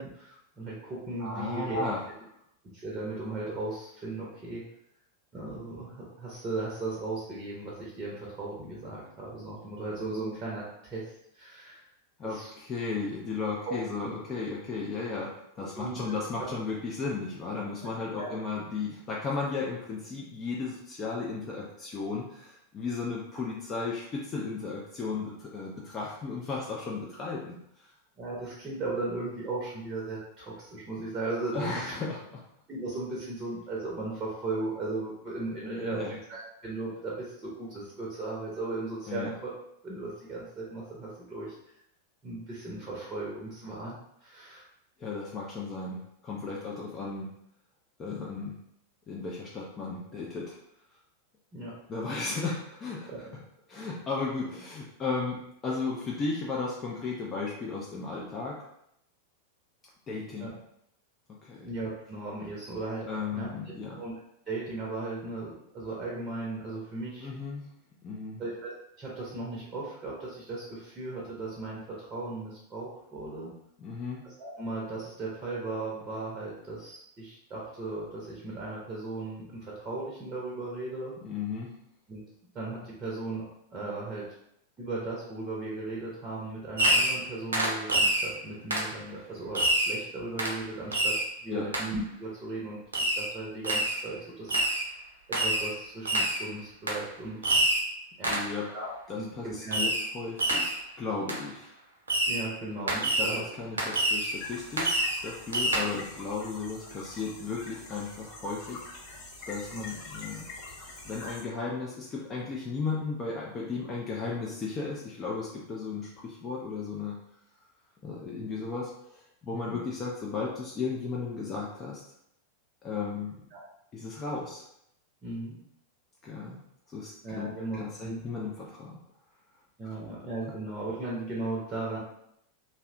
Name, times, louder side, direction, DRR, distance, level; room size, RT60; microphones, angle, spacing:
voice 1, 0.0-1.9 2.7-4.6 5.3-11.8 12.2-12.5 13.7-13.8 14.0-14.1 15.8-16.2 18.2-18.3 28.2-32.0 32.7-39.5 39.8-41.5 42.2-44.6 51.5-51.7 53.1-53.2 60.4-60.5 61.6-64.1 64.5-67.3 68.4-68.7 69.0-73.5 74.2-81.1 82.1-82.2 82.5-84.3 84.8-91.2 91.4-94.7 95.3-97.4 98.2-98.5 98.7-99.8 102.3-103.4 109.7-109.8 119.5-119.8 123.5-123.6 125.2-125.6 127.2-128.2 129.8-132.0, right 2 dB, 25° right, -4 dB, 0.7 m, -37 dB
voice 2, 1.2-2.1 12.2-27.9 31.5-32.4 35.6-36.1 39.1-39.3 45.0-47.4 48.0-48.6 49.1-50.6 51.9-53.3 53.7-58.6 60.1-60.5 61.4-61.7 63.1-64.0 67.2-67.7 68.0-68.4 73.8-74.2 81.2-81.8 91.5-91.7 98.3-98.7 99.1-100.6 101.0-101.7 103.0-103.3 103.6-104.9 105.2-109.0 109.5-110.5 111.0-117.2 118.0-122.0 122.8-123.4 123.9-124.6 126.2-126.6 126.9-129.0 129.8-129.9, left 4 dB, 25° left, -3 dB, 0.4 m, -35 dB
Fireworks, 86.8-87.3 87.5-88.3 88.7-88.9 89.5-90.0 90.4-90.6 90.9-91.3 91.7-91.9 92.9-93.3 93.6-94.0 94.5-94.8 95.3-95.7 96.1-96.4 96.9-97.0 97.4-97.9 98.2-98.5 99.7-100.1 100.4-100.8 101.3-101.4 102.1-102.4 102.9-103.4 103.8-104.4 104.8-105.2 105.5-105.8, right 1 dB, 70° right, 0.6 m, -26 dB
sound 1, 104.3-111.4, left 2 dB, 45° left, 0.9 m, -45 dB
2.6 x 2.0 x 2.5 m, 0.75 s
figure-of-eight pair, 90°, 0 cm